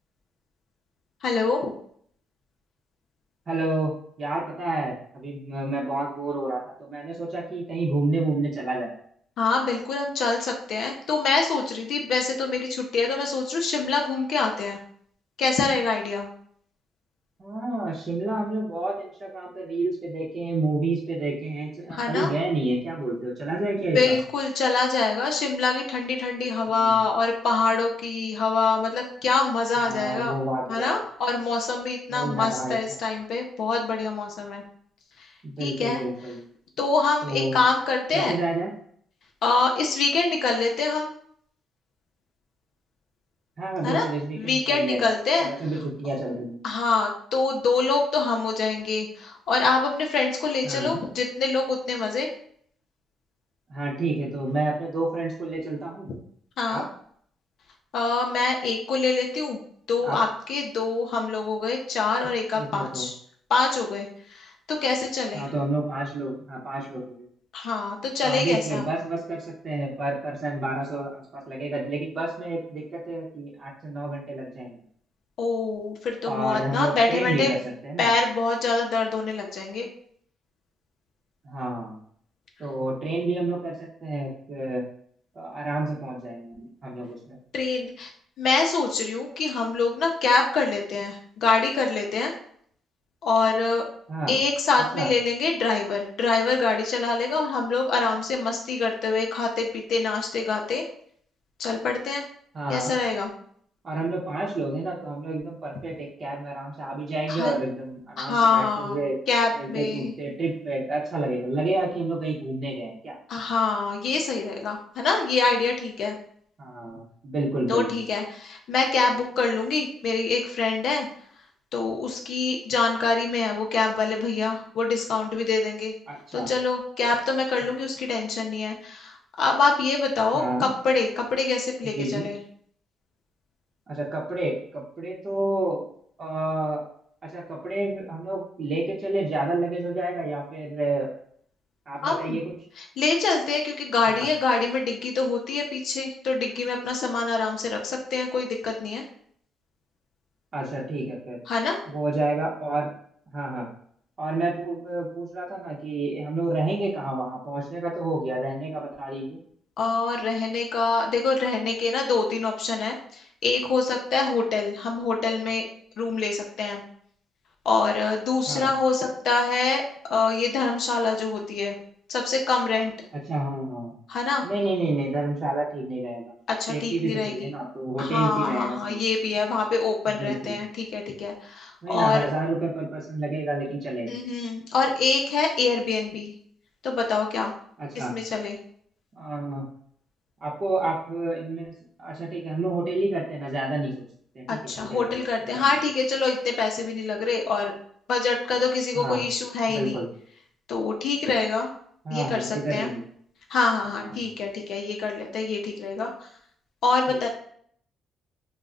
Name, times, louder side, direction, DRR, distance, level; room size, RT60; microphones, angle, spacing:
voice 1, 1.2-1.7 9.4-14.8 15.4-16.3 22.0-22.3 23.9-30.3 30.7-34.6 35.6-36.0 36.8-38.3 39.4-41.1 43.8-44.1 44.4-45.5 46.6-52.3 56.6-56.8 57.9-59.6 59.9-63.1 63.5-65.5 67.5-68.8 75.4-77.5 78.0-79.9 87.5-88.1 88.4-92.3 93.2-93.8 94.3-100.8 101.6-102.2 102.7-103.3 107.3-107.6 108.2-109.0 109.3-110.1 113.3-116.1 117.7-121.1 121.7-125.9 126.3-132.4 142.0-142.4 142.8-149.0 151.5-151.8 159.8-165.6 166.0-166.8 167.7-169.8 170.1-171.8 172.1-172.9 174.1-174.4 176.5-177.5 178.0-182.3 184.1-186.3 186.8-187.5 187.9-188.6 194.5-197.8 198.1-200.0 200.7-201.7 202.1-202.9 203.5-206.3 206.8-207.3, left 4 dB, 70° left, 2 dB, 0.4 m, -25 dB
voice 2, 3.5-8.9 17.4-24.2 26.7-27.0 29.8-31.0 32.1-33.0 35.4-36.4 37.2-37.6 38.1-38.7 43.6-45.2 45.4-46.5 50.6-51.0 53.7-56.1 56.7-56.8 60.0-60.2 62.5-63.1 65.3-67.3 68.2-74.8 76.3-77.6 77.8-78.1 81.4-82.0 82.6-83.7 84.0-84.8 85.3-87.4 94.1-94.3 94.9-95.1 102.5-102.9 103.8-109.2 109.6-113.2 116.6-117.9 126.1-126.5 130.3-130.7 131.9-132.3 133.9-135.8 136.2-136.8 137.2-141.1 141.9-142.4 144.1-144.3 150.5-151.4 151.9-152.9 153.3-153.7 154.2-159.4 168.5-168.7 173.3-173.9 174.4-176.3 176.7-179.0 180.1-180.6 181.8-184.1 187.8-188.1 189.2-189.7 190.4-191.7 192.0-194.1 194.3-195.3 195.5-195.7 198.9-199.2 199.7-200.1 202.0-203.1 204.0-204.2 207.1-207.2, right 2 dB, 45° right, -4 dB, 0.7 m, -29 dB
2.3 x 2.0 x 3.6 m, 0.62 s
cardioid pair, 90°, 0 cm